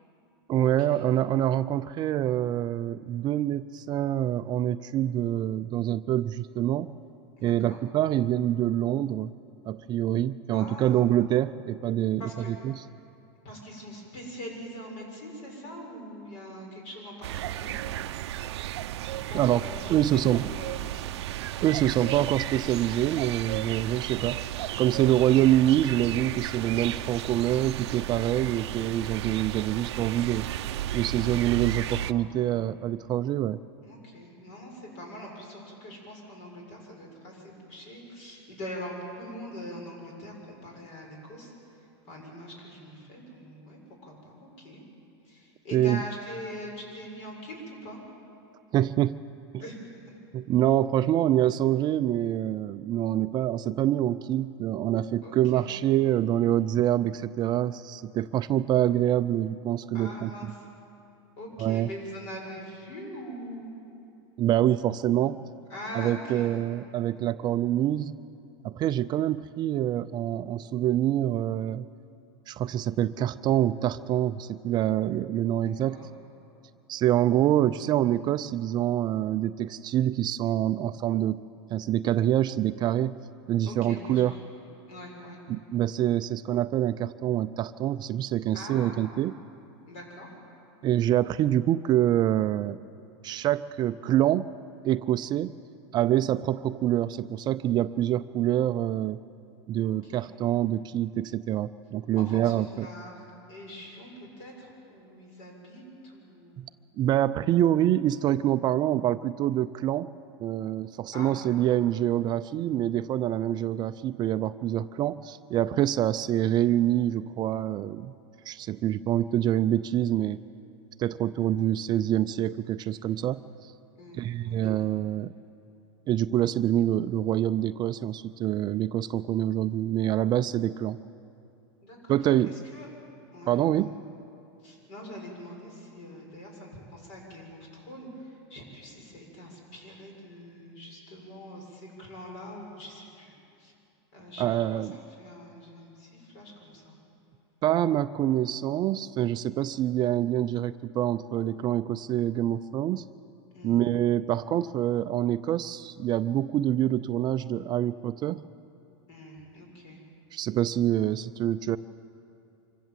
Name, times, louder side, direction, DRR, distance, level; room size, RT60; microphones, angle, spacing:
voice 1, 0.5-6.9 7.4-9.3 9.7-12.8 19.3-19.6 19.9-20.5 21.6-24.4 24.8-30.5 30.9-33.6 45.7-46.0 48.7-49.2 49.5-49.6 50.3-60.3 61.6-61.9 64.4-65.4 65.9-68.1 68.6-71.9 72.5-76.0 76.9-81.4 81.7-83.2 83.5-84.4 85.5-89.3 90.8-92.8 93.2-94.5 94.8-95.5 95.9-99.2 99.7-102.9 106.6-106.7 107.0-110.1 110.4-118.1 118.5-120.4 121.0-123.7 124.1-125.3 126.1-131.0 132.1-132.6 133.5-134.0 144.4-145.0 147.6-153.1 153.6-158.4 160.3-161.8, right 12 dB, 30° right, 12 dB, 0.4 m, -26 dB
voice 2, 7.4-7.8 10.5-11.0 12.2-12.5 13.4-17.8 19.3-19.8 20.1-21.0 25.0-25.1 31.6-32.6 33.8-41.5 42.1-44.8 45.3-48.0 49.6-49.7 55.2-55.8 59.9-60.7 61.4-63.8 64.7-65.2 65.7-66.5 75.9-76.1 83.7-84.4 84.9-85.4 88.5-89.0 89.9-90.3 99.8-100.3 102.1-106.6 111.1-111.4 124.0-124.9 131.8-132.2 132.4-132.9 133.3-133.9 134.6-143.3 143.6-143.7 144.1-144.4 144.8-146.9 153.5-153.8 159.1-160.0, equal, 50° left, 0 dB, 6.7 m, -43 dB
sound 1, 17.2-32.1, right 13 dB, 80° right, 0.5 m, -34 dB
25.5 x 15.5 x 7.6 m, 2.7 s
supercardioid pair, 135°, 14 cm